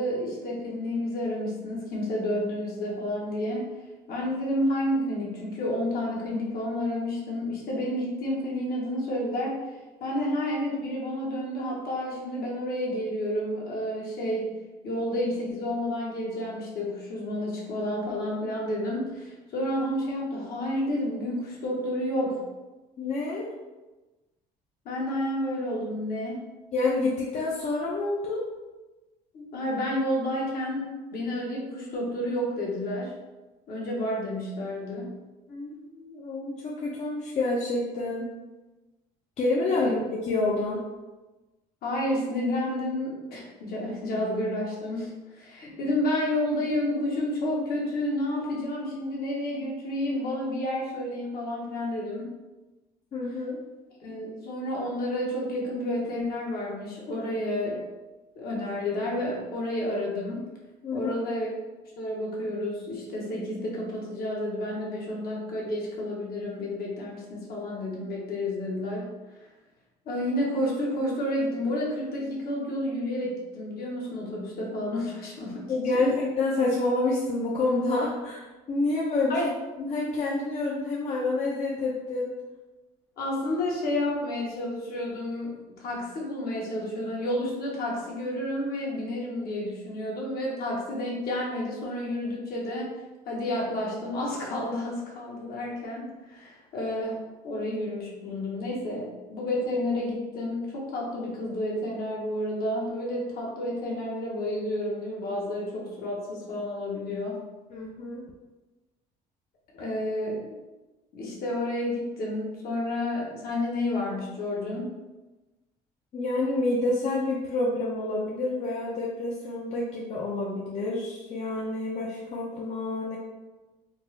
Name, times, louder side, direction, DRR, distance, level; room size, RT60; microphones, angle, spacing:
voice 1, 0.0-3.6 4.1-9.6 10.0-14.5 14.8-22.4 24.8-26.4 29.3-33.1 33.7-35.1 39.8-39.9 41.8-52.3 54.0-57.8 58.3-60.4 60.9-61.5 62.0-69.1 70.0-75.6 75.9-76.1 79.3-79.5 83.2-92.9 93.3-107.4 109.7-110.5 111.1-114.9, left 1 dB, 65° left, -3 dB, 1.1 m, -30 dB
voice 2, 23.0-23.5 26.7-28.4 35.5-38.3 39.4-40.8 53.1-53.6 60.8-61.1 75.7-78.4 78.7-79.4 79.8-82.3 107.7-108.2 116.1-123.2, left 2 dB, 45° left, -4 dB, 0.6 m, -28 dB
4.2 x 2.0 x 3.2 m, 1.1 s
cardioid pair, 110°, 17 cm